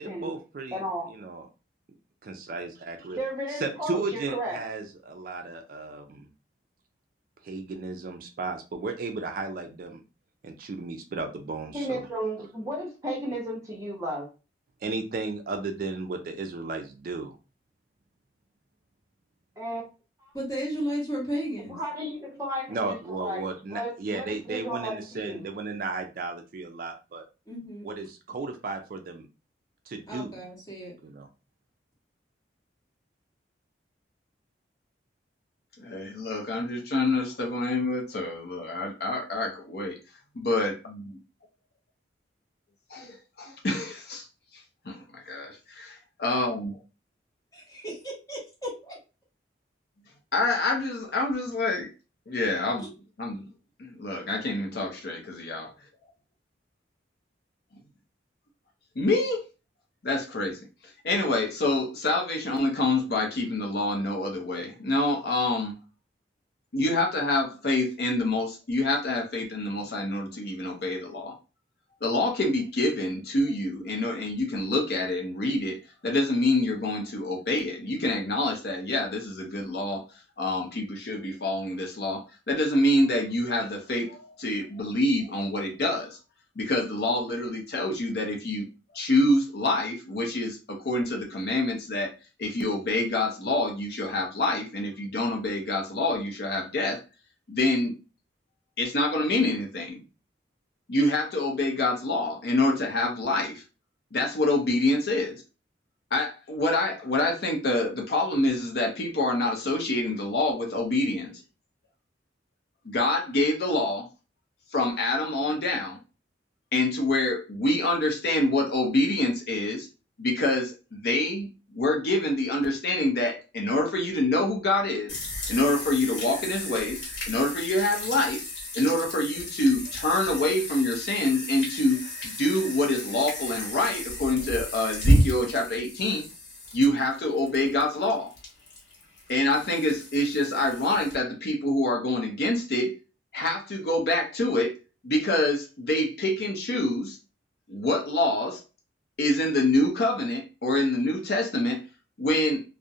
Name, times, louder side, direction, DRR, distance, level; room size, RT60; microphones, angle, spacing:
voice 1, 0.0-0.8 1.1-1.4 2.2-3.2 3.5-6.3 7.4-10.0 10.4-12.1 14.8-17.4 22.7-27.2 27.8-29.3 29.9-30.4 31.0-31.3, right 3 dB, 50° right, 4 dB, 0.3 m, -34 dB
voice 2, 0.7-1.1 3.1-4.6 11.7-14.3 19.6-19.8 21.6-23.5 23.7-25.4, equal, 15° right, -3 dB, 0.8 m, -33 dB
voice 3, 20.3-21.8 27.5-27.9 30.1-30.9 47.8-48.9 52.8-52.9, equal, 20° left, -5 dB, 1.0 m, -33 dB
voice 4, 35.8-40.0 40.3-41.1 42.9-44.2 44.9-45.6 46.2-46.8 50.3-51.9 52.3-52.9 53.2-53.5 53.8-55.7 59.0-59.4 60.0-60.6 61.0-65.7 66.7-71.4 72.0-75.8 76.0-80.0 80.4-86.2 86.6-88.7 88.9-92.1 92.4-97.0 97.5-97.9 98.8-100.0 100.9-103.6 104.1-105.4 106.1-111.3 112.8-114.1 114.7-116.0 116.7-119.9 120.2-125.2 125.5-127.0 127.3-128.4 128.7-136.2 136.7-138.3 139.3-142.9 143.3-144.8 145.0-147.2 147.7-148.6 149.2-151.8 152.2-152.6, left 2 dB, 60° left, 2 dB, 0.6 m, -26 dB
sound 1, 125.1-141.2, equal, 85° left, 1.0 m, -31 dB
2.4 x 2.1 x 2.6 m, 0.31 s
head